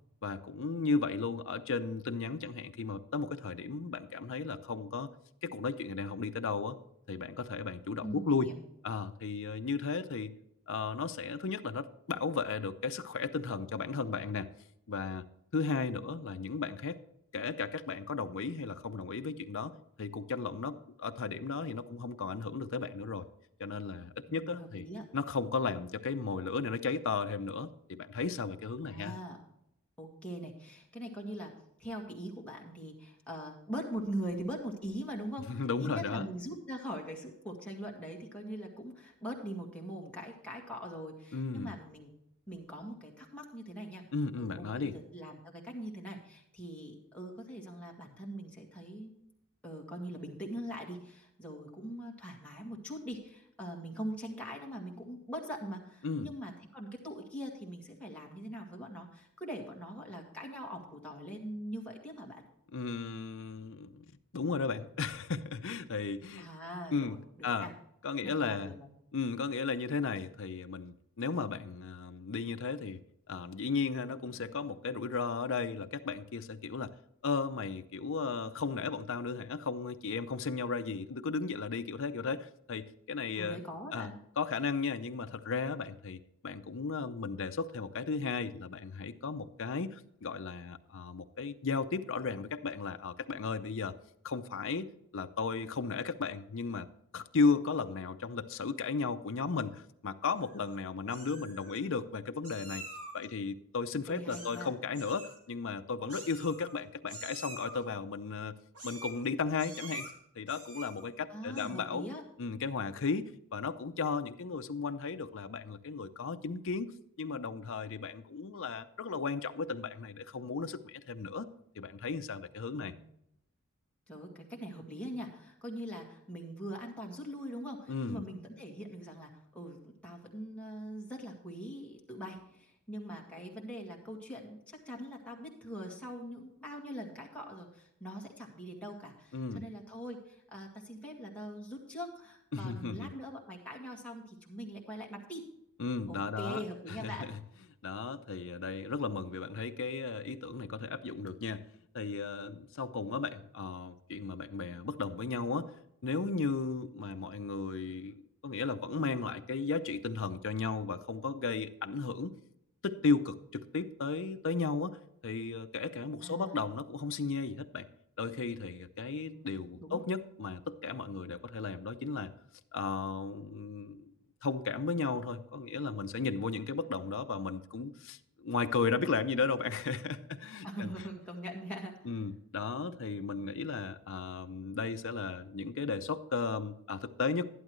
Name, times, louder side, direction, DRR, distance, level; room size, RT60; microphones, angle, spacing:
voice 1, 0.2-5.1 5.4-6.8 7.1-8.5 8.8-10.3 10.7-14.5 14.9-15.3 15.5-17.0 17.3-19.7 20.0-23.3 23.6-24.9 25.1-29.1 35.5-36.2 41.3-41.7 44.1-45.0 56.0-56.3 62.7-64.0 64.3-66.5 66.9-67.2 67.4-67.7 68.0-68.7 69.1-73.0 73.3-76.9 77.2-83.6 83.9-84.1 84.4-93.9 94.2-94.9 95.1-96.9 97.1-102.8 103.1-108.5 108.8-110.1 110.4-112.1 112.4-116.9 117.2-121.5 121.8-122.9 127.9-128.2 139.3-139.6 142.5-143.1 145.8-146.6 146.9-147.4 147.8-151.6 151.9-155.7 156.0-162.3 162.8-165.0 165.2-167.9 168.2-172.3 172.7-174.1 174.4-180.9 182.0-187.5, left 4 dB, 60° left, 9 dB, 0.6 m, -35 dB
voice 2, 8.0-8.6 24.3-25.0 28.8-29.4 30.0-31.5 31.8-42.1 42.5-44.0 44.4-49.1 49.6-62.4 66.4-67.7 68.2-68.9 83.4-84.2 104.1-104.7 111.3-112.2 122.8-123.1 124.1-145.5 146.1-147.3 166.2-166.6 169.3-170.0 180.6-182.1, equal, 5° left, -2 dB, 1.9 m, -42 dB
Meow, 100.3-100.8 101.1-101.8 102.4-103.3 104.3-104.7 104.9-105.4 106.1-106.8 107.1-107.8 108.7-109.3 109.6-110.1 110.5-111.1 111.5-111.9, right 2 dB, 90° right, 2.6 m, -47 dB
12.0 x 11.0 x 3.1 m, 0.77 s
head